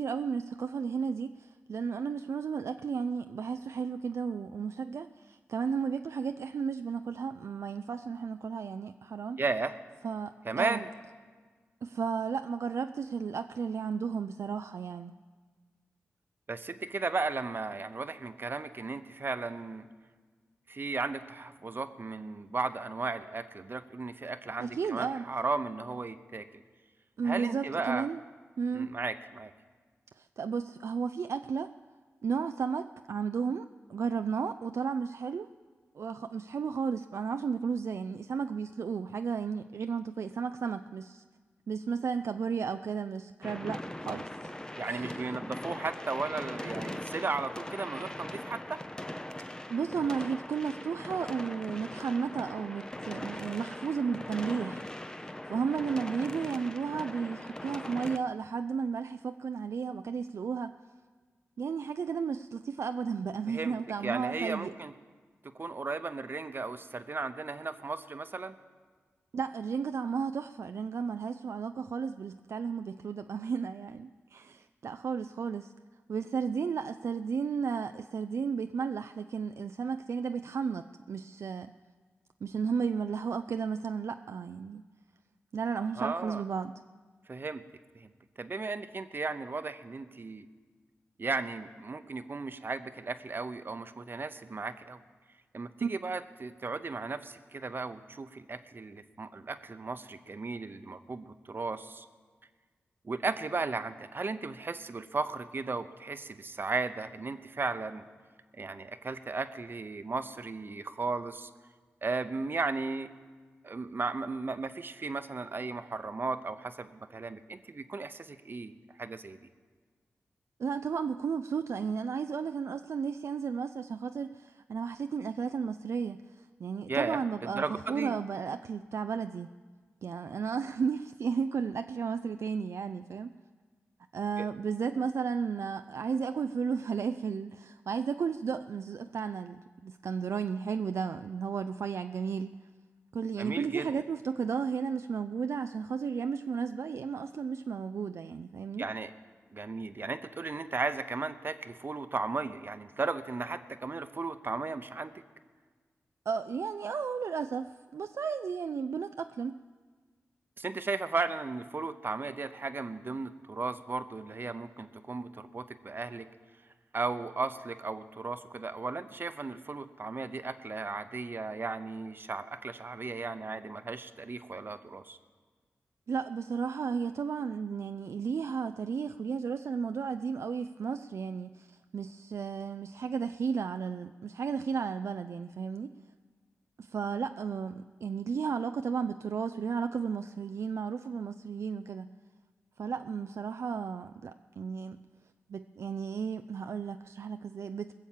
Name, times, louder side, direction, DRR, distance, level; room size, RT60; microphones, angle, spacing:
voice 1, 0.0-9.4 10.0-10.8 11.8-15.1 24.6-25.2 27.2-28.2 28.6-28.9 30.2-31.7 32.2-35.5 35.9-41.2 41.7-44.6 44.8-45.3 49.7-54.8 55.2-60.7 61.6-64.7 69.3-75.7 76.1-81.7 82.4-84.8 85.5-86.7 95.8-95.9 120.6-129.5 130.0-133.3 134.1-142.6 143.1-148.9 156.3-159.6 176.1-185.9 186.8-192.1 192.8-195.0 195.5-197.9, right 6 dB, 70° right, 9 dB, 0.4 m, -34 dB
voice 2, 9.4-9.8 10.4-10.9 16.5-19.9 20.7-26.6 27.2-28.1 28.7-29.5 44.8-48.8 63.4-63.8 64.0-64.9 65.5-68.5 86.0-86.4 87.3-87.6 87.9-88.1 88.4-90.5 91.2-95.0 95.5-102.1 103.0-108.0 108.5-111.5 112.0-113.1 113.6-119.4 126.9-128.1 134.4-134.5 143.4-143.9 148.8-149.1 149.5-155.1 160.6-166.3 166.9-175.2, right 3 dB, 45° right, 11 dB, 0.8 m, -35 dB
sound 1, 43.4-58.2, left 1 dB, 15° left, 0.7 m, -41 dB
20.5 x 7.2 x 7.3 m, 1.5 s
cardioid pair, 55°, 5 cm